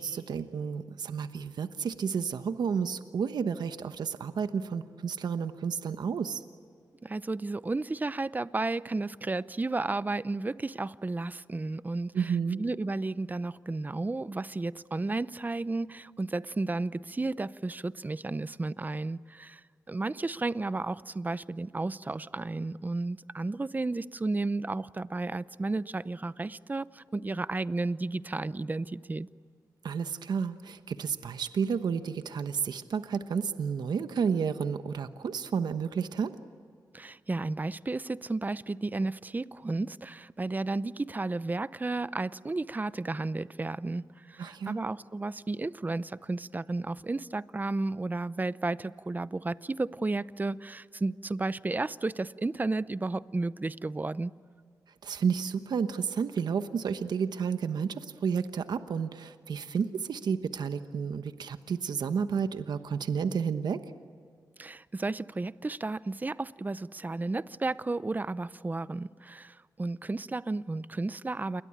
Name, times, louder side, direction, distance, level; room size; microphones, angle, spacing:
voice 1, 0.0-6.4 12.1-12.6 29.8-36.4 44.4-44.8 55.0-63.8, right 6 dB, 75° right, 1.1 m, -31 dB
voice 2, 7.0-12.3 12.6-19.6 19.9-29.3 36.9-54.3 64.6-71.6, right 2 dB, 25° right, 0.7 m, -33 dB
29.0 x 22.0 x 8.8 m
cardioid pair, 80°, 7 cm